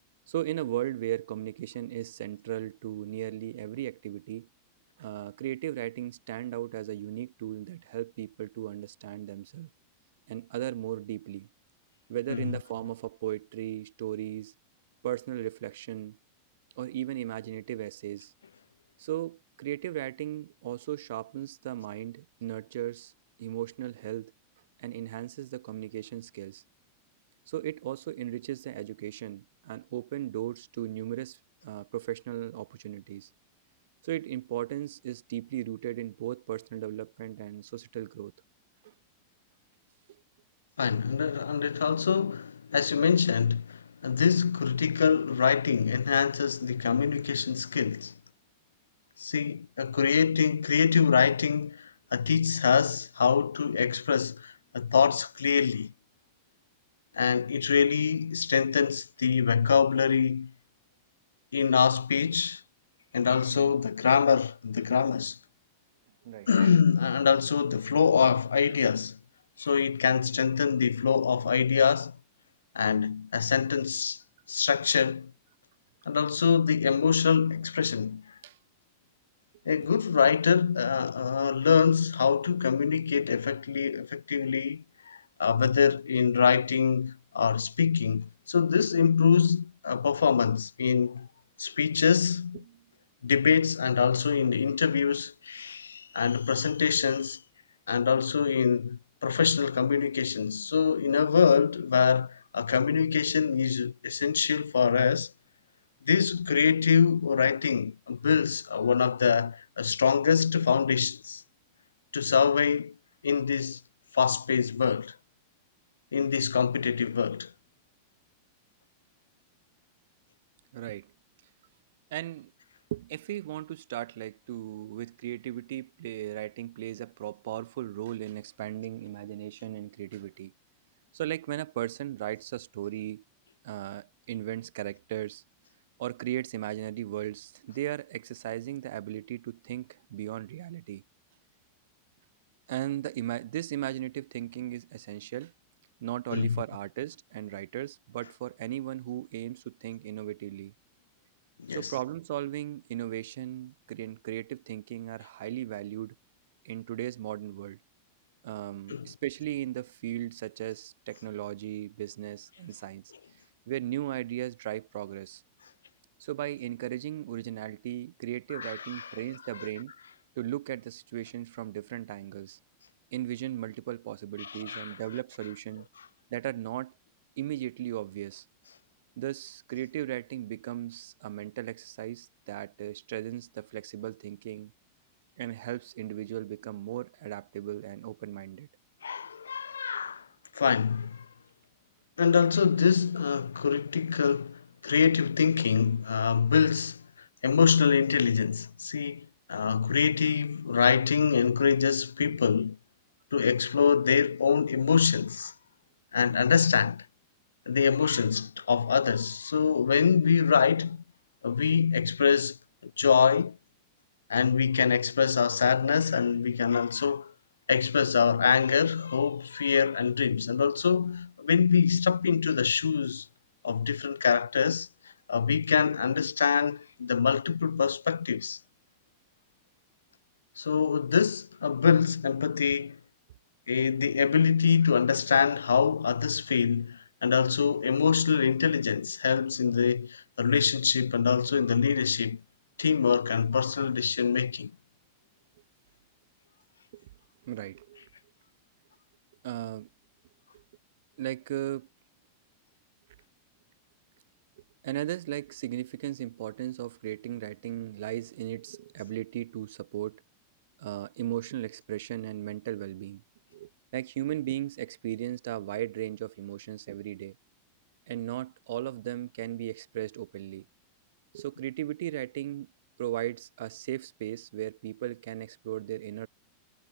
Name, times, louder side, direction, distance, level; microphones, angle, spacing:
voice 1, 0.3-4.5 5.0-9.7 10.3-11.5 12.1-14.5 15.0-16.2 16.8-18.3 19.0-23.1 23.4-24.3 24.8-26.6 27.5-33.3 34.0-38.3 38.8-38.9 63.6-63.7 66.2-66.7 78.4-78.6 79.8-79.9 120.7-121.1 122.1-122.5 122.9-130.5 131.1-133.2 133.6-135.4 136.0-141.0 142.7-145.5 146.0-150.7 151.7-156.1 156.6-157.8 158.4-163.0 163.7-165.4 166.2-169.9 170.4-172.6 173.1-175.9 176.3-176.9 177.4-178.5 179.2-184.7 185.4-188.7 202.2-202.4 246.9-247.0 247.4-248.1 249.4-249.9 250.5-250.6 251.2-251.9 254.8-260.2 260.8-263.2 263.5-267.4 268.1-270.6 271.3-272.7 273.0-276.3, right 14 dB, 55° right, 7.4 m, -36 dB
voice 2, 40.8-48.1 49.2-55.9 57.1-60.5 61.5-62.6 63.1-65.4 66.5-69.2 69.6-72.2 72.8-74.2 74.5-75.3 76.1-78.2 79.7-91.3 91.6-92.6 93.2-97.4 97.9-105.3 106.1-111.4 112.1-112.9 113.2-113.8 114.1-115.2 116.1-117.5 146.3-146.6 151.6-151.9 158.9-159.1 168.5-169.2 174.4-175.0 189.0-190.2 190.5-191.2 192.2-197.0 197.4-202.8 203.3-205.5 206.1-207.1 207.7-211.0 211.4-212.6 212.8-213.6 214.3-217.3 217.7-223.3 223.6-224.9 225.3-228.6 230.6-233.0 233.7-242.4 242.8-244.7, left 7 dB, 70° left, 2.0 m, -25 dB
figure-of-eight pair, 90°, 0 cm